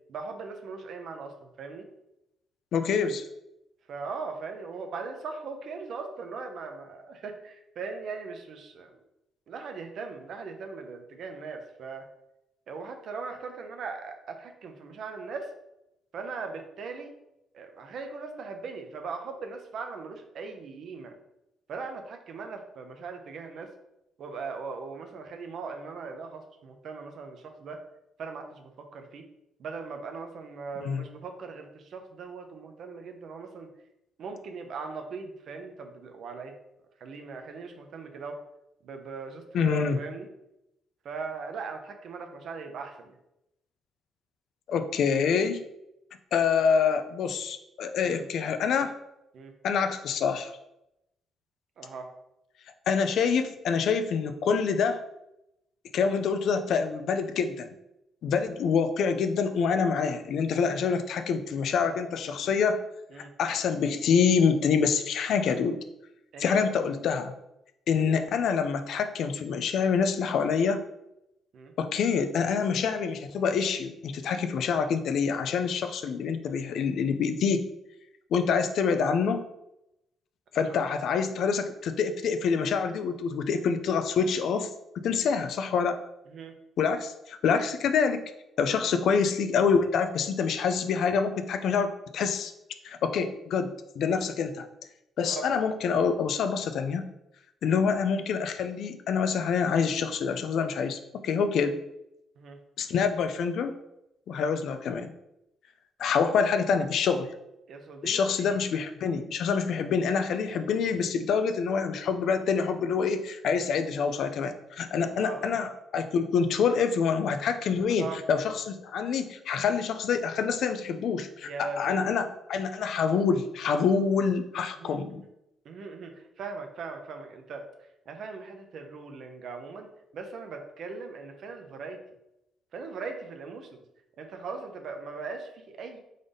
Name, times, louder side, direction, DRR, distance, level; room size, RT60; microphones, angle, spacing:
voice 1, 0.1-1.9 3.9-9.0 9.5-12.1 12.7-15.5 16.1-17.1 17.5-21.2 21.7-23.7 24.2-27.8 28.2-29.3 29.6-33.7 34.2-36.5 37.0-38.4 38.8-40.3 41.0-43.1 48.0-48.3 49.3-49.5 51.8-52.1 63.1-63.3 66.3-66.7 67.9-68.2 71.5-71.7 80.5-80.9 86.3-86.5 95.2-95.5 102.4-102.6 107.7-108.6 115.1-115.6 117.9-118.2 121.4-122.2 124.8-125.0 125.6-132.0 132.7-133.8 134.2-136.0, right 4 dB, 65° right, 5 dB, 0.7 m, -39 dB
voice 2, 2.7-3.2 30.8-31.0 39.5-40.0 44.7-45.6 46.3-48.9 49.6-50.5 52.9-55.0 55.9-57.7 58.2-62.8 63.4-65.8 66.4-67.3 67.9-70.8 71.8-77.7 78.3-79.4 80.5-84.7 85.0-86.0 86.8-88.2 88.6-92.5 92.8-94.6 95.2-97.1 97.6-101.8 102.8-103.8 104.3-105.1 106.0-107.3 108.0-125.2, left 6 dB, 70° left, 8 dB, 0.4 m, -26 dB
3.9 x 3.9 x 3.4 m, 0.87 s
cardioid pair, 90°, 0 cm